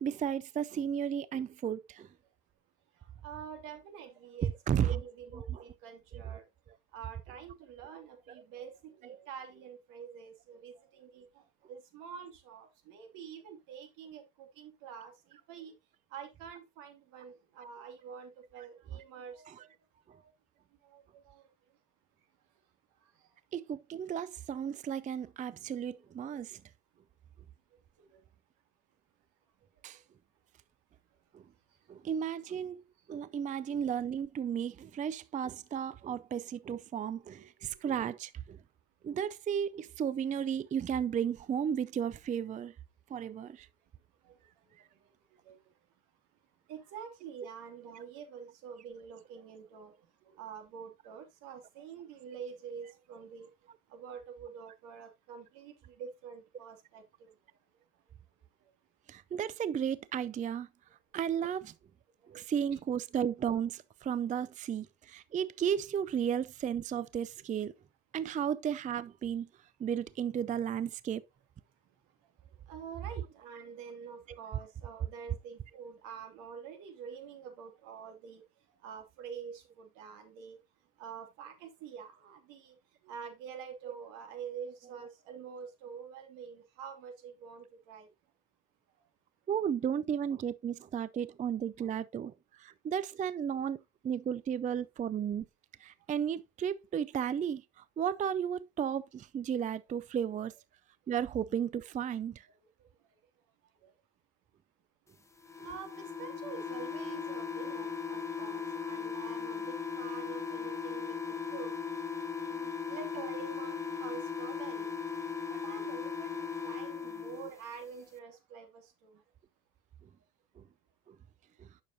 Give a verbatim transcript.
besides the scenery and food? Uh, definitely exploring the local culture, uh, trying to learn a few basic Italian phrases, visiting the, the small shops, maybe even taking a cooking class. If I, I can't find one, uh, I want to feel immersed. A cooking class sounds like an absolute must. Imagine imagine learning to make fresh pasta or pesto from scratch. That's a souvenir you can bring home with your favor forever. Exactly, and I have also been looking into uh, boat tours, uh, seeing the villages from the water would offer a completely different perspective. That's a great idea. I love seeing coastal towns from the sea. It gives you real sense of their scale and how they have been built into the landscape. Uh, right, and then of course, so there's the food. I'm already dreaming about all the uh, fresh food and the uh, focaccia, the uh, gelato. Uh, it's just almost overwhelming how much I want to try. Oh, don't even get me started on the gelato. That's a non-negotiable for me. Any trip to Italy? What are your top gelato flavors you are hoping to find? Uh, pistachio is always a winner, of course, and I'm a big fan of anything with the fruit, like lima or strawberry. But I'm open to trying more adventurous flavors too.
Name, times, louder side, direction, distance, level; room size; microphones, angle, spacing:
voice 1, 0.0-2.1 4.4-5.0 5.3-5.6 9.0-9.2 19.5-19.6 23.5-26.6 29.8-30.0 31.3-31.4 31.9-38.6 39.0-42.7 43.1-43.7 59.1-60.7 61.1-61.7 62.3-67.7 68.1-69.5 69.8-71.2 89.5-95.4 95.8-100.5 101.1-102.5 120.6-120.7 121.1-121.2 121.6-121.7, right 8 dB, 25° right, 0.4 m, -34 dB
voice 2, 3.0-6.4 6.9-15.7 16.1-19.7 20.1-20.3 20.8-21.5 28.0-28.2 36.0-36.2 37.0-37.8 44.2-44.4 45.4-45.6 46.7-49.9 50.2-53.5 53.9-57.3 62.3-62.4 72.7-78.4 78.7-80.6 81.0-82.8 83.0-88.1 103.8-103.9 105.6-111.7 112.5-114.9 115.5-119.2, right 7 dB, 75° right, 2.5 m, -47 dB
sound 1, 105.4-117.5, left 6 dB, 10° left, 1.0 m, -38 dB
10.0 x 6.5 x 2.7 m
supercardioid pair, 95°, 31 cm